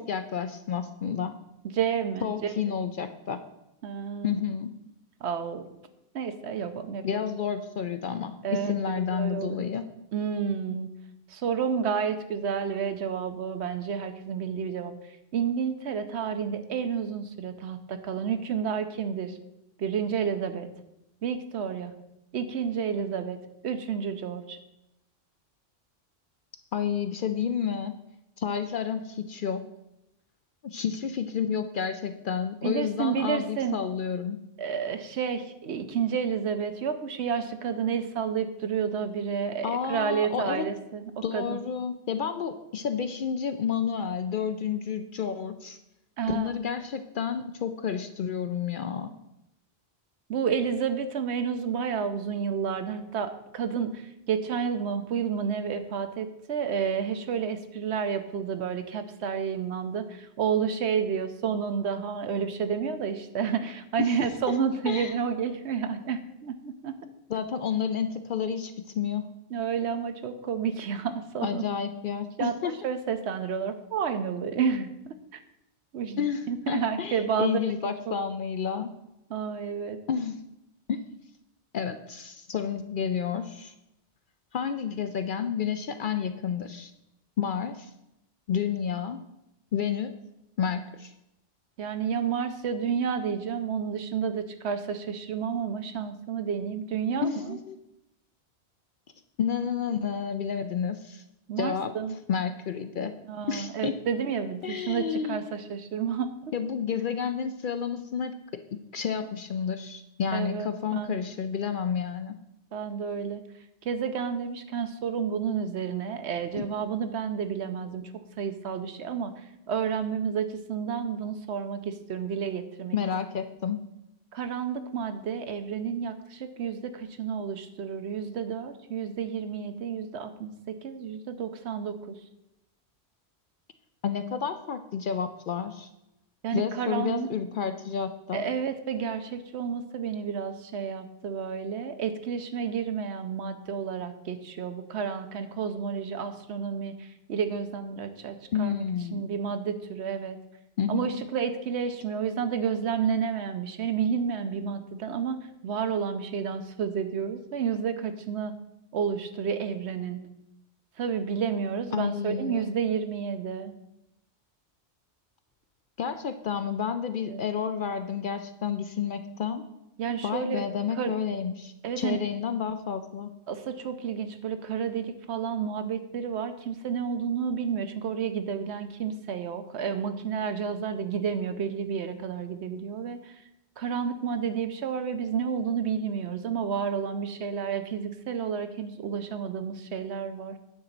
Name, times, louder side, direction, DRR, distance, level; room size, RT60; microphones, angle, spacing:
voice 1, 0.0-1.3 2.2-3.4 4.2-4.8 7.0-9.9 26.7-28.0 28.4-29.7 30.6-34.4 39.6-40.7 41.2-45.8 46.3-49.1 64.0-64.1 64.9-65.1 67.3-69.3 71.4-72.8 76.2-78.9 80.1-80.4 80.9-81.0 81.7-83.7 84.5-86.9 87.4-87.9 88.5-89.2 89.7-90.1 90.6-91.1 97.2-97.8 99.4-101.2 101.6-102.0 102.3-103.1 103.5-103.9 104.6-105.4 106.5-112.4 116.6-116.7 122.9-123.8 134.0-135.9 136.5-138.5 148.5-149.3 150.8-151.2 161.9-162.7 166.0-169.7 170.2-173.3, left 7 dB, 60° left, 9 dB, 0.6 m, -30 dB
voice 2, 1.7-2.5 3.8-4.4 5.2-5.6 6.1-7.1 8.4-9.6 10.1-10.9 11.3-14.9 15.3-19.4 19.8-20.7 21.2-21.9 22.3-23.4 23.6-24.6 32.6-33.8 34.6-41.6 46.2-46.5 50.3-67.0 69.5-71.6 72.4-75.4 75.9-77.6 78.1-78.2 79.3-80.0 91.8-97.6 101.5-102.1 103.3-106.5 110.3-111.2 112.7-113.4 113.8-118.1 118.4-119.3 119.7-123.0 124.3-132.1 136.4-137.3 138.3-148.8 149.1-150.4 150.9-158.5 158.9-160.2 161.0-163.7 167.2-167.4 170.0-170.6 171.0-171.1 171.8-172.2 173.5-183.3 183.8-190.6, right 7 dB, 70° right, 9 dB, 1.0 m, -30 dB
9.2 x 3.9 x 7.2 m, 0.88 s
omnidirectional pair, 1.2 m